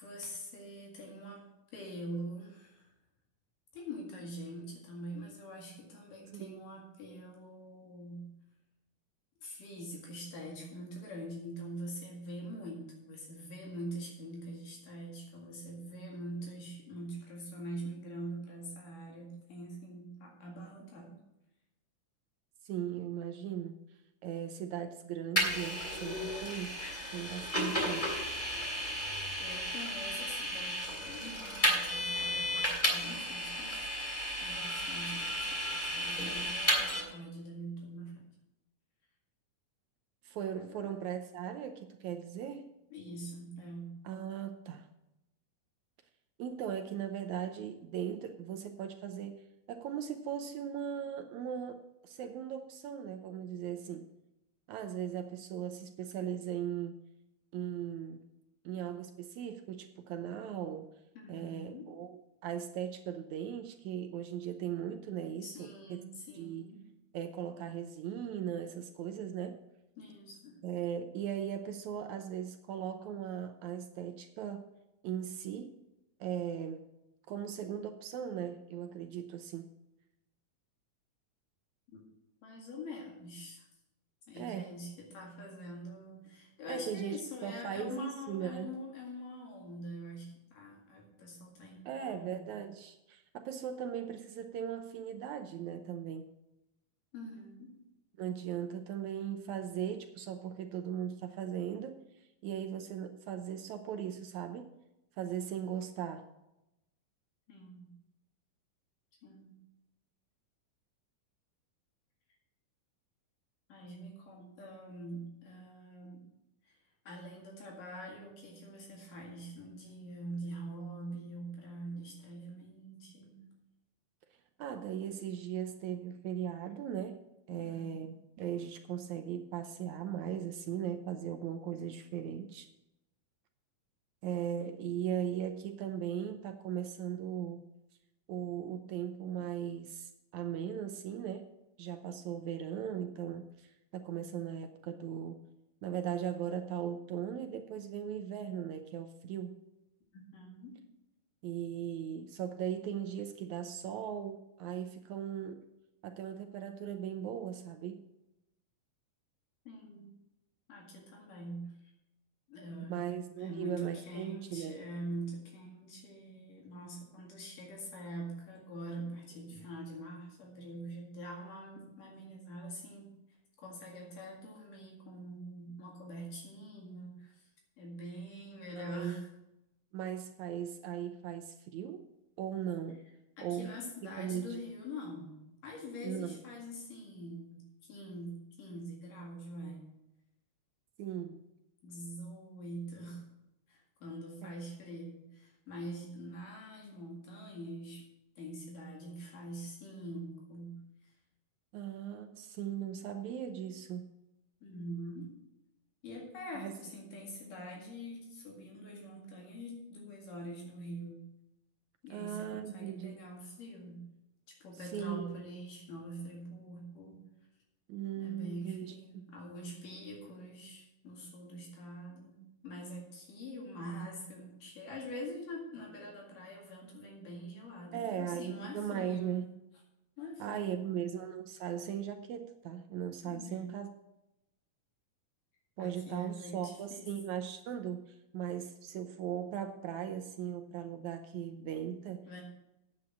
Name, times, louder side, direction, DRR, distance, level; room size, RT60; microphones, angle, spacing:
voice 1, 0.0-1.5 1.7-2.9 3.7-8.3 9.4-21.2 29.4-33.9 34.4-38.3 40.6-41.0 42.9-44.0 61.2-61.9 65.4-66.9 70.0-70.6 81.9-82.1 82.4-83.7 84.3-92.5 97.1-97.8 107.5-107.9 109.2-109.6 113.7-116.3 116.6-116.7 117.1-123.5 127.5-128.1 150.1-150.8 159.7-160.2 160.7-161.7 162.5-163.1 163.4-173.1 173.6-177.4 177.8-179.3 183.4-187.6 187.9-189.9 191.8-193.3 193.7-198.0 198.4-200.8 204.6-205.3 206.0-211.3 212.0-214.1 214.6-217.3 218.1-229.6 230.2-230.9 233.3-233.7 235.8-237.2 242.3-242.4, right 1 dB, 75° left, -1 dB, 3.7 m, -44 dB
voice 2, 22.7-23.7 24.2-26.7 27.1-28.0 40.2-42.7 44.0-44.9 46.4-49.4 49.7-54.1 54.7-57.0 57.5-58.2 58.7-60.9 61.3-66.0 66.4-66.7 67.1-69.6 70.6-74.7 75.0-75.7 76.2-76.8 77.3-79.6 84.3-84.7 86.7-88.7 91.9-96.3 98.2-102.0 102.4-104.7 105.2-106.3 124.6-132.7 134.2-137.6 138.3-141.5 141.8-145.4 145.8-149.6 151.4-155.6 156.0-158.0 162.9-164.8 178.8-179.2 179.9-182.1 182.4-183.0 183.4-183.7 184.2-184.6 186.0-186.4 191.0-191.4 194.4-194.5 201.7-204.1 206.6-206.7 212.1-213.2 214.8-215.3 217.9-219.2 227.9-229.4 230.4-233.9 235.8-242.3, right 9 dB, 75° right, 7 dB, 1.8 m, -38 dB
Vehicle, 25.4-37.0, equal, 15° left, 2.7 m, -33 dB
8.8 x 8.7 x 6.1 m, 0.90 s
omnidirectional pair, 3.8 m